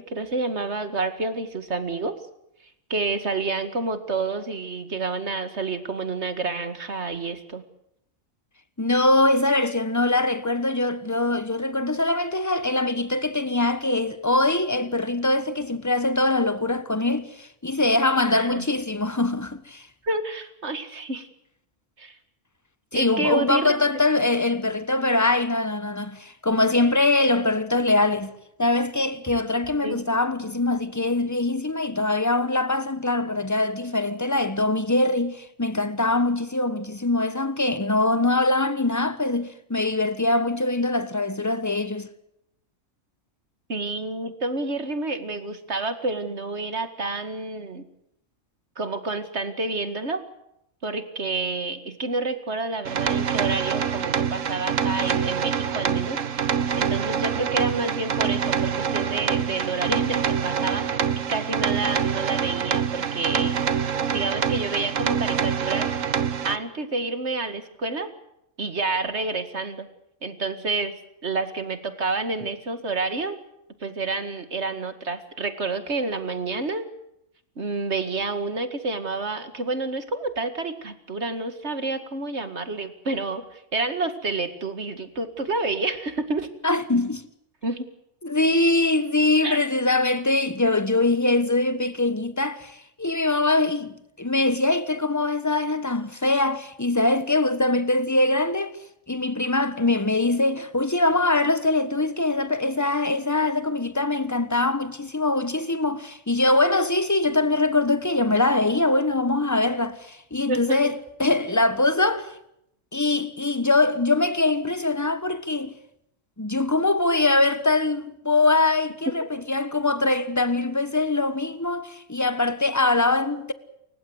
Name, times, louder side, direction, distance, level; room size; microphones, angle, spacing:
voice 1, 0.0-2.2 2.9-7.6 18.3-18.7 20.0-21.3 22.0-22.2 22.9-23.8 29.8-30.0 43.7-47.9 48.8-50.2 50.8-61.0 61.3-63.6 64.1-65.9 66.4-68.1 68.6-69.9 70.2-70.9 71.2-73.4 73.8-76.9 77.6-86.5 87.6-87.9 89.4-89.6 110.5-110.9, right 3 dB, 60° right, 2.3 m, -29 dB
voice 2, 8.8-19.8 22.9-28.3 28.6-42.1 86.6-87.2 88.2-98.8 99.1-112.3 112.9-115.7 116.4-123.5, left 2 dB, 15° left, 1.3 m, -23 dB
sound 1, 52.8-66.6, right 7 dB, 80° right, 1.6 m, -25 dB
28.5 x 16.0 x 8.0 m
omnidirectional pair, 1.3 m